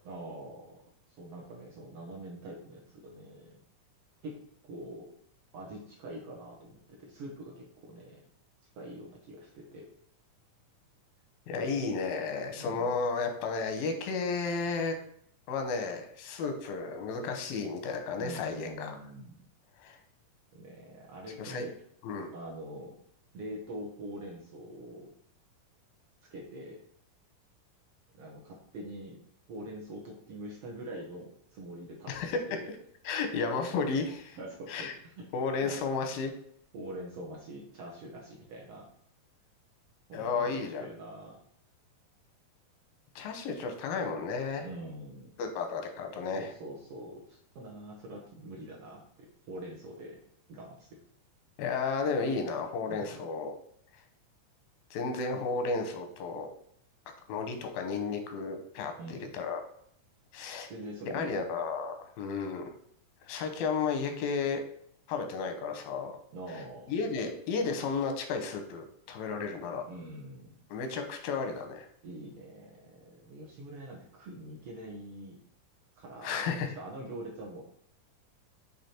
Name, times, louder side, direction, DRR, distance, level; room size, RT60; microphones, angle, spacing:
voice 1, 0.0-0.8 1.2-3.6 4.2-5.1 5.5-8.2 8.8-9.9 12.6-12.9 18.2-19.4 20.5-21.7 22.3-23.0 23.3-25.1 26.3-26.8 28.1-29.2 29.5-32.2 32.5-32.7 34.3-35.3 35.6-35.7 36.7-38.9 40.1-41.4 44.6-45.4 46.3-50.2 50.5-51.0 52.9-53.2 59.0-59.4 60.7-61.3 66.3-66.9 69.9-70.6 72.0-75.4 75.9-77.6, right 1 dB, 70° right, -2 dB, 1.4 m, -44 dB
voice 2, 11.5-14.9 15.5-18.9 19.8-20.0 21.4-21.6 22.0-22.3 32.1-32.6 33.1-34.4 34.7-34.9 35.3-36.3 40.1-40.8 43.2-44.7 45.4-46.5 51.6-53.5 54.9-56.5 57.3-59.6 60.3-60.7 61.1-62.6 63.3-64.6 65.1-66.2 66.9-69.9 70.7-71.9 76.2-76.7, left 4 dB, 90° left, 5 dB, 2.7 m, -33 dB
6.8 x 3.3 x 4.3 m, 0.67 s
omnidirectional pair, 4.0 m